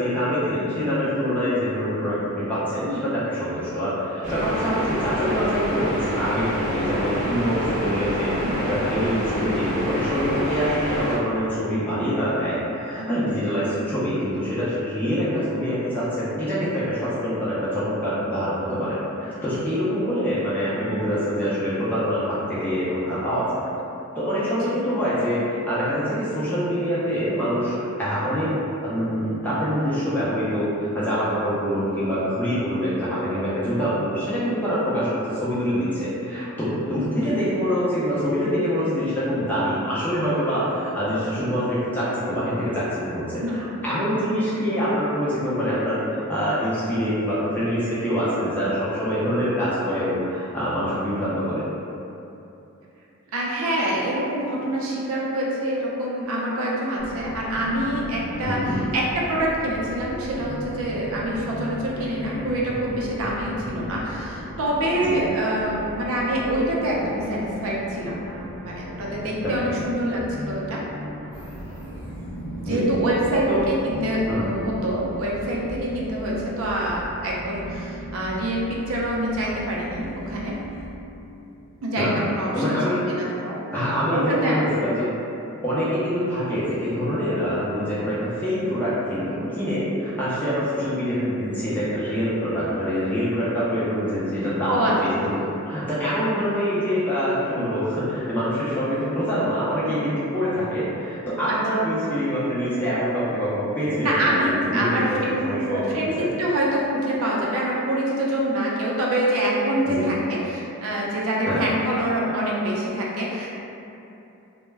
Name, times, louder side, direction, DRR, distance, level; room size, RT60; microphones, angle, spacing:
voice 1, 0.0-23.6 24.1-28.5 28.8-51.6 58.4-58.8 65.0-65.2 69.4-69.7 72.6-72.9 73.5-73.6 74.3-74.5 82.0-82.3 82.5-83.0 83.7-85.1 85.6-105.2 105.4-105.8 106.2-106.3 109.8-110.1 111.4-111.6, equal, 10° left, -11 dB, 0.5 m, -25 dB
sound 1, 4.2-11.2, equal, 35° right, 0.7 m, -27 dB
voice 2, 53.3-70.8 71.6-71.7 72.6-80.6 81.8-83.6 84.1-84.7 94.7-94.9 99.8-100.0 101.5-101.6 104.0-113.5, right 1 dB, 70° right, -4 dB, 0.5 m, -26 dB
sound 2, 57.0-76.2, equal, 40° left, 0.8 m, -37 dB
sound 3, 71.3-80.9, right 1 dB, 75° left, 0.6 m, -38 dB
2.2 x 2.1 x 3.2 m, 2.8 s
head